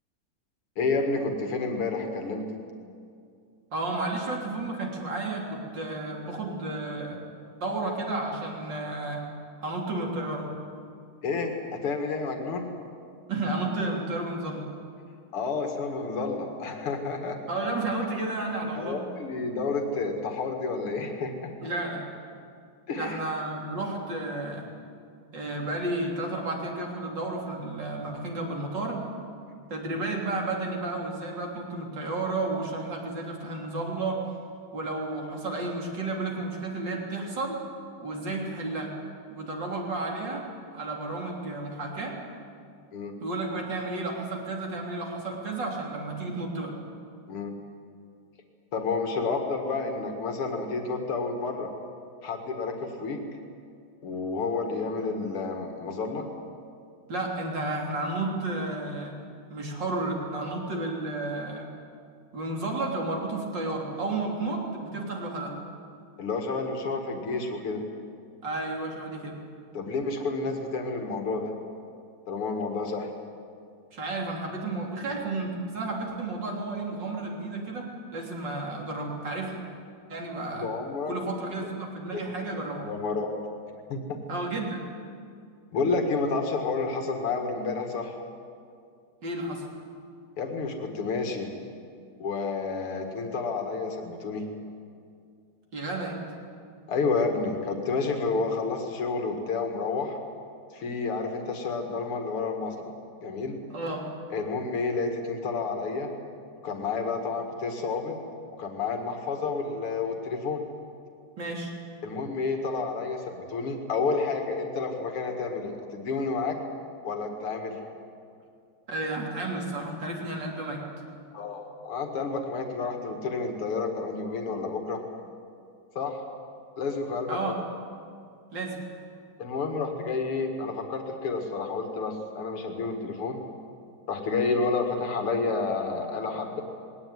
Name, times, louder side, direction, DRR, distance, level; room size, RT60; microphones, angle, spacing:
voice 1, 0.8-2.5 11.2-12.7 15.3-17.4 18.8-21.5 22.9-23.2 42.9-43.1 47.3-47.6 48.7-51.7 52.2-53.2 54.0-56.3 66.2-67.8 69.7-71.5 72.3-73.1 80.5-81.1 82.1-82.2 82.7-83.3 83.9-84.2 85.7-88.2 90.4-91.5 92.2-94.4 96.9-100.2 100.7-102.9 103.2-103.6 104.3-106.1 106.6-108.2 108.6-110.6 112.0-116.6 117.0-117.7 121.3-125.0 125.9-126.2 126.8-127.5 129.4-133.4 134.1-136.6, left 4 dB, 90° left, 4 dB, 2.9 m, -30 dB
voice 2, 3.7-7.2 7.5-9.3 9.6-10.5 13.3-14.7 17.5-19.0 21.6-22.1 23.0-24.7 25.3-29.0 29.7-34.2 34.7-37.6 38.0-38.9 39.3-40.5 40.7-42.2 43.2-46.7 57.1-59.2 59.5-61.7 62.3-65.6 68.4-69.4 73.9-79.6 80.1-80.7 81.1-82.8 84.3-84.8 89.2-89.6 95.7-96.2 103.7-104.1 111.4-111.7 118.9-120.8 127.3-127.6 128.5-128.8, right 2 dB, 55° right, -1 dB, 3.9 m, -32 dB
20.5 x 18.0 x 9.5 m, 2.4 s
omnidirectional pair, 2.4 m